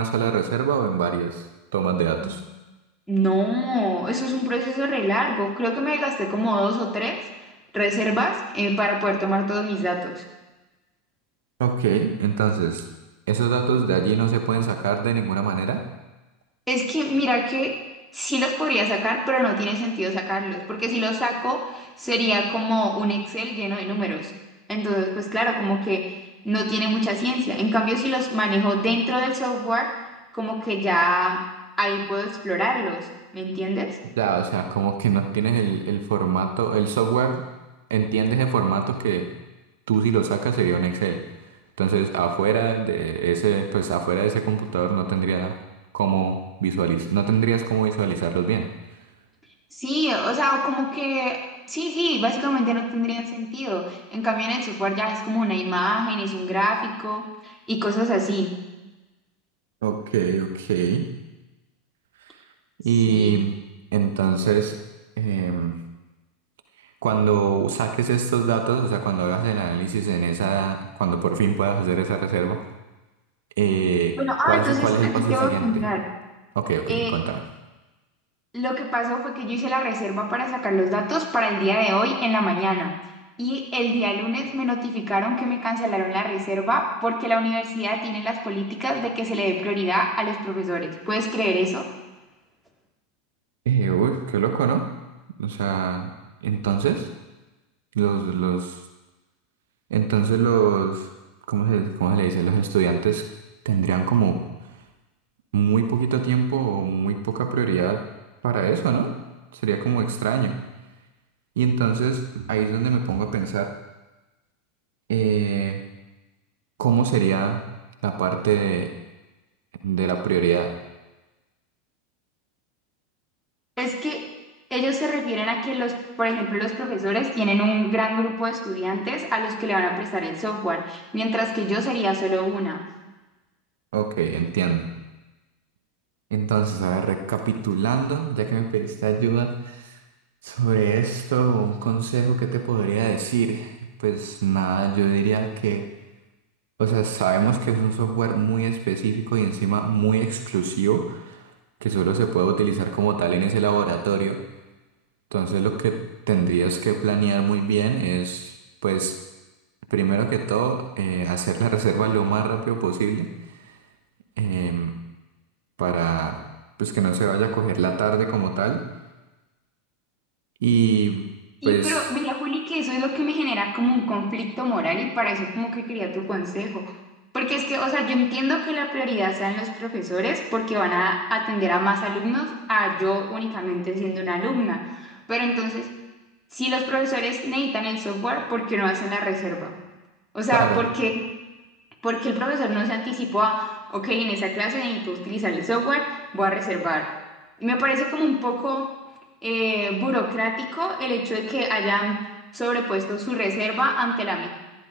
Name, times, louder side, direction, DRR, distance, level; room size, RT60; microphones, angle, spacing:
voice 1, 0.0-1.5 1.7-2.4 11.6-12.9 13.3-15.9 34.2-37.4 37.9-39.3 39.9-41.2 41.8-45.6 45.9-48.7 59.8-61.1 62.8-63.6 63.9-64.8 65.2-65.8 67.0-72.6 73.6-74.2 74.4-75.9 76.5-77.4 93.6-94.9 95.4-96.1 96.4-97.1 97.9-98.8 99.9-101.1 101.5-103.3 103.6-104.4 105.5-108.0 108.4-109.2 109.5-110.6 111.6-113.7 115.1-115.8 116.8-117.7 118.0-118.9 119.8-120.7 133.9-134.9 136.3-139.9 140.4-145.9 146.8-151.5 151.8-154.4 155.3-158.5 158.8-159.2 159.9-163.3 164.4-164.9 165.8-166.4 166.8-168.8 170.6-171.3 171.6-172.1 190.6-190.9, right 8 dB, 75° right, 7 dB, 1.1 m, -23 dB
voice 2, 3.1-7.2 7.7-10.2 16.7-17.7 18.1-24.3 24.7-26.2 26.4-29.9 30.3-31.4 31.8-33.1 33.3-34.0 49.7-51.4 51.7-58.5 63.1-63.3 74.1-76.0 76.9-77.2 78.5-82.9 83.4-91.9 123.8-124.2 124.7-132.8 171.6-176.9 177.3-185.9 186.5-189.8 190.3-191.2 192.0-197.1 197.6-198.9 199.4-202.2 202.5-204.5, equal, 5° left, -1 dB, 3.4 m, -24 dB
14.5 x 10.5 x 5.0 m, 1.1 s
hypercardioid pair, 90°, 0 cm